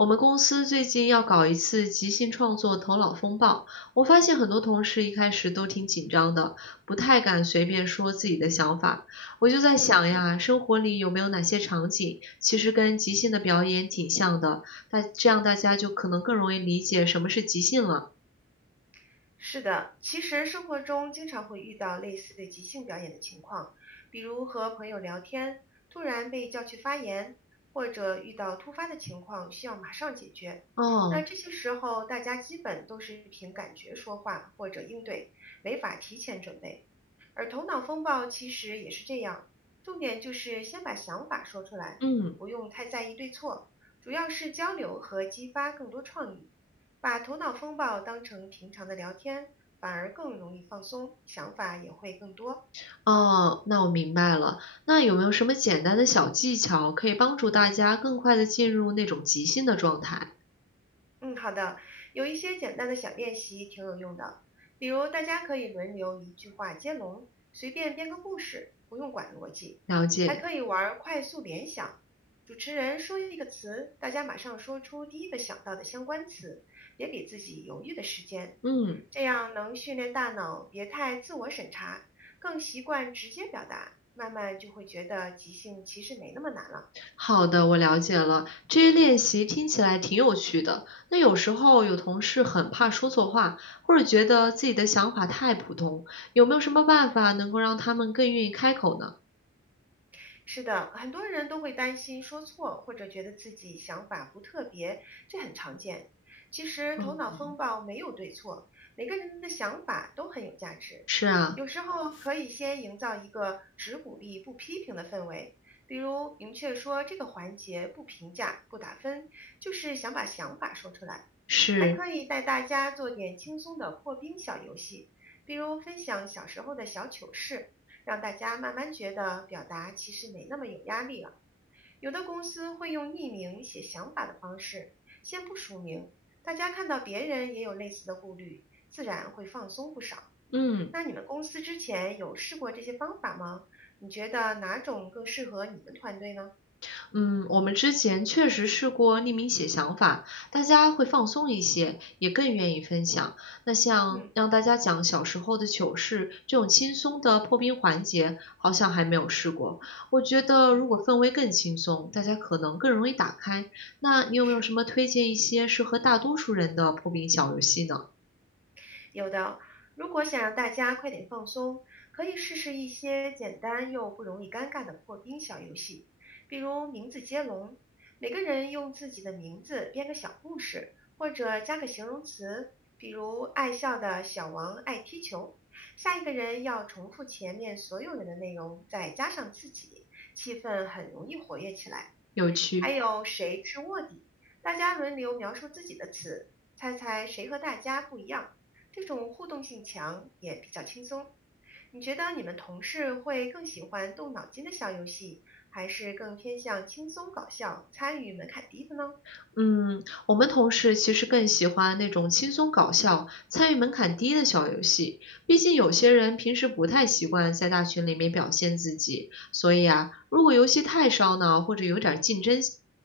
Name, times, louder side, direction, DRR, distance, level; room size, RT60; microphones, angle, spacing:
voice 1, 0.0-18.0 30.8-31.2 42.0-42.3 52.7-60.2 69.9-70.3 78.6-79.0 87.0-99.1 107.0-107.2 111.1-111.6 121.5-122.0 140.5-140.9 146.8-168.0 192.4-192.9 209.6-220.1 220.3-222.7, left 3 dB, 70° left, 7 dB, 1.2 m, -24 dB
voice 2, 19.4-25.5 25.9-27.3 27.7-30.5 31.1-36.8 37.4-39.4 39.8-42.0 42.4-43.6 44.1-46.5 47.0-49.5 49.8-52.6 61.2-67.2 67.5-68.6 68.9-69.7 70.3-71.9 72.5-78.5 78.9-83.9 84.2-86.8 100.1-106.0 106.3-111.0 111.6-121.2 121.8-127.6 127.9-131.3 131.7-136.1 136.4-138.6 138.9-140.2 140.9-146.5 154.1-154.3 160.7-160.9 164.4-164.6 168.8-180.8 181.2-182.6 183.0-192.1 192.5-196.4 196.8-198.4 198.7-201.2 201.7-209.1 215.9-216.1, right 1 dB, 10° right, 5 dB, 1.6 m, -36 dB
10.0 x 5.0 x 4.0 m, 0.28 s
head